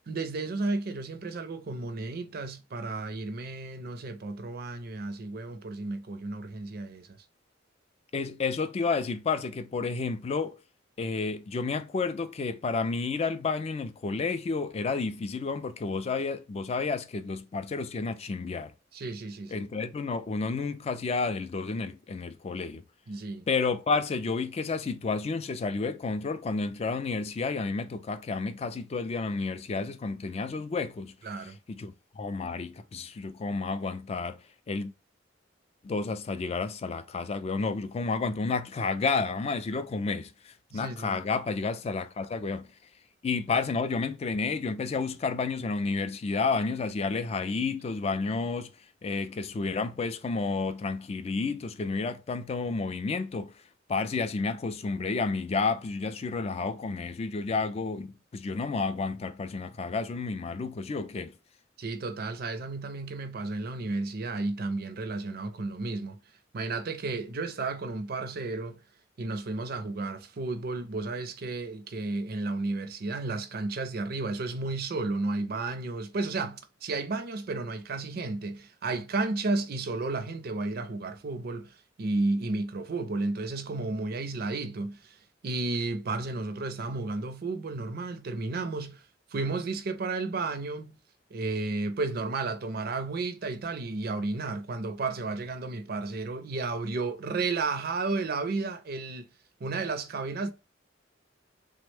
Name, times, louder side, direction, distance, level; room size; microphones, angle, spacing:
voice 1, 0.0-7.1 18.0-18.1 18.9-19.7 23.1-23.5 31.2-31.6 39.7-39.8 40.7-41.2 61.8-66.2 66.5-68.8 69.2-85.2 85.4-89.0 89.3-91.0 91.3-99.3 99.6-100.5, right 3 dB, 50° right, 0.4 m, -33 dB
voice 2, 8.1-10.6 11.0-18.7 19.5-22.8 23.5-31.1 31.7-34.4 34.7-34.9 35.8-42.7 43.2-48.7 49.0-53.5 53.9-61.3, left 4 dB, 35° left, 0.3 m, -31 dB
3.4 x 2.1 x 3.1 m
head